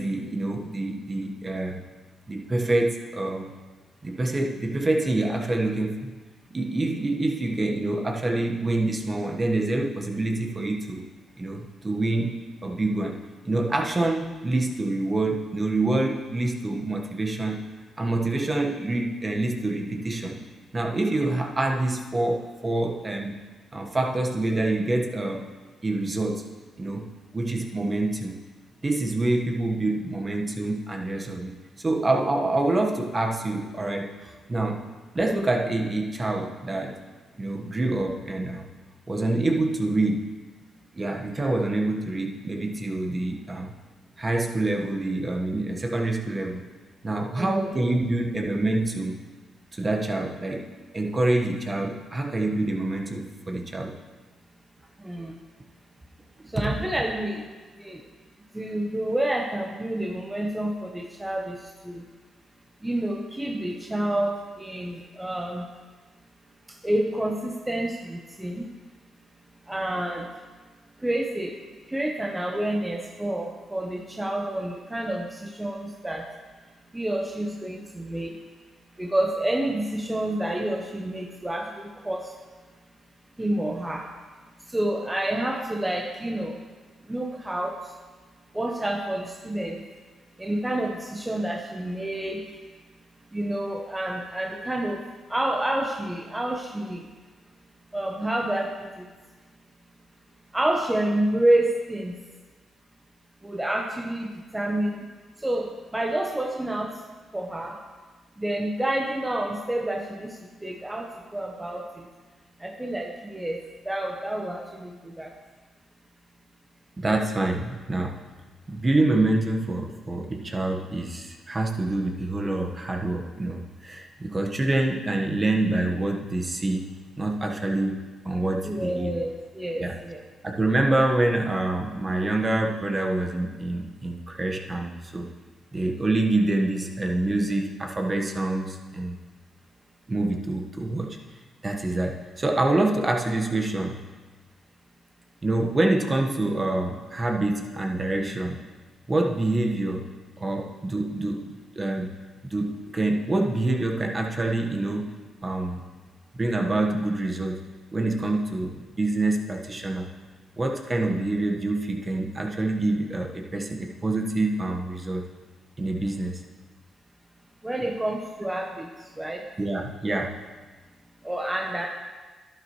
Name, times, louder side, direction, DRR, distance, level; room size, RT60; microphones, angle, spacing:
voice 1, 0.0-1.8 2.3-3.5 4.0-6.1 6.5-11.0 11.4-12.3 12.6-13.2 13.4-17.6 18.0-20.4 20.7-23.4 23.7-25.5 25.8-26.4 26.8-27.1 27.3-28.4 28.8-34.8 35.1-36.9 37.4-38.6 39.1-40.2 40.9-43.7 44.2-46.6 47.0-49.2 49.7-50.6 50.9-53.9 56.4-56.8 117.0-118.2 118.7-126.9 127.2-129.1 129.8-129.9 130.4-135.3 135.7-139.2 140.1-141.2 141.6-144.0 145.4-148.6 149.1-150.0 150.4-151.4 151.7-152.1 152.4-155.1 155.4-155.8 156.3-157.6 157.9-160.1 160.6-165.2 165.8-166.4 169.6-170.3, right 2 dB, 30° right, 1 dB, 1.4 m, -26 dB
voice 2, 56.5-57.4 57.8-58.0 58.5-61.6 61.8-62.0 62.8-65.6 66.8-68.7 69.7-70.3 71.0-71.6 71.9-76.2 76.9-78.3 79.0-82.3 83.4-84.1 84.7-86.6 87.1-87.7 88.5-89.8 90.4-92.4 93.3-95.0 95.3-97.0 97.9-98.7 99.0-99.1 100.5-102.1 103.4-105.0 105.4-105.7 105.9-106.9 107.3-107.8 108.4-110.4 110.6-112.0 112.6-113.6 113.8-115.3 128.6-130.2 167.6-168.9 169.2-169.4 171.2-171.9, right 1 dB, 15° right, 0 dB, 1.1 m, -28 dB
11.5 x 10.0 x 3.2 m, 1.3 s
supercardioid pair, 55°, 0 cm